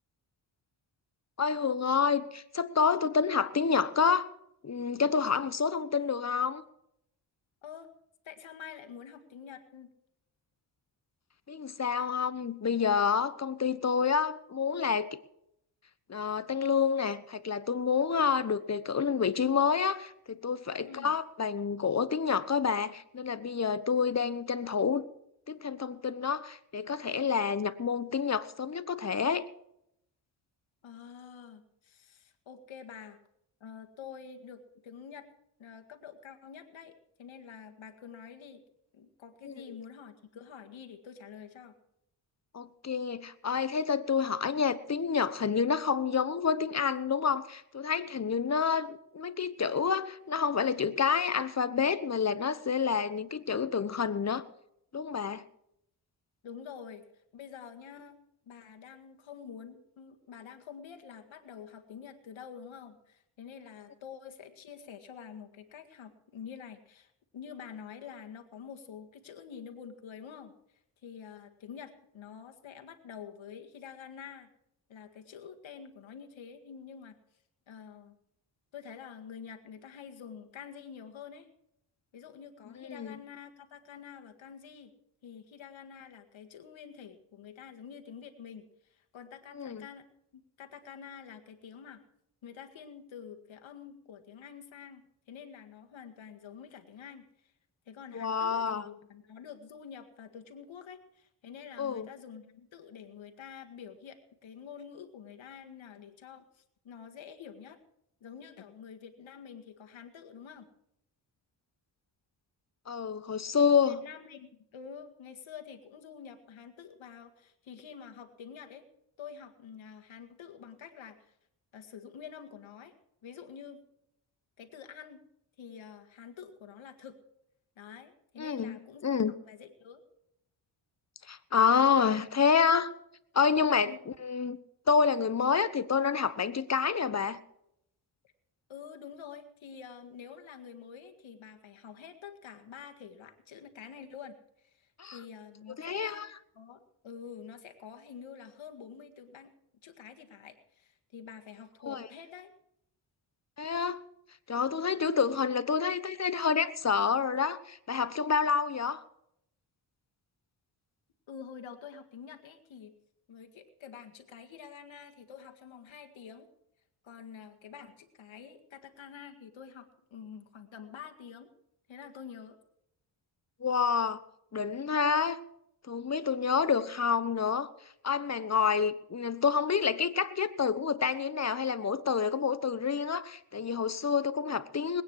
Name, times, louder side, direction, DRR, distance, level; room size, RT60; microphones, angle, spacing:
voice 1, 1.4-4.3 4.6-6.6 11.5-15.2 16.1-25.0 25.5-29.4 39.4-39.5 42.5-54.4 54.9-55.4 82.8-83.2 89.5-89.9 98.1-98.9 101.8-102.1 112.9-114.0 128.4-128.8 129.0-129.3 131.3-132.9 133.3-134.6 134.9-137.4 145.0-145.2 145.8-146.3 151.8-152.1 153.6-154.0 154.5-159.0 173.6-174.2 174.5-175.4 175.9-177.7 178.0-185.0, left 6 dB, 35° left, 15 dB, 1.0 m, -28 dB
voice 2, 8.3-9.9 20.9-21.1 30.8-33.2 33.6-35.2 35.6-38.6 38.9-41.7 56.4-57.0 57.3-58.2 58.5-70.5 71.0-74.5 74.9-77.2 77.7-78.2 78.7-81.5 82.1-84.9 85.2-90.0 90.3-92.0 92.4-97.5 97.9-107.8 108.2-110.7 113.9-118.8 119.2-121.3 121.7-122.9 123.2-123.8 124.6-125.2 125.6-127.2 127.8-129.1 129.4-130.0 133.8-134.0 138.7-144.3 144.6-146.2 146.6-149.5 149.8-152.5 161.3-162.9 163.3-166.5 167.0-171.5 171.9-172.6, left 7 dB, 75° left, 5 dB, 1.9 m, -47 dB
20.5 x 9.4 x 4.7 m, 0.77 s
cardioid pair, 60°, 47 cm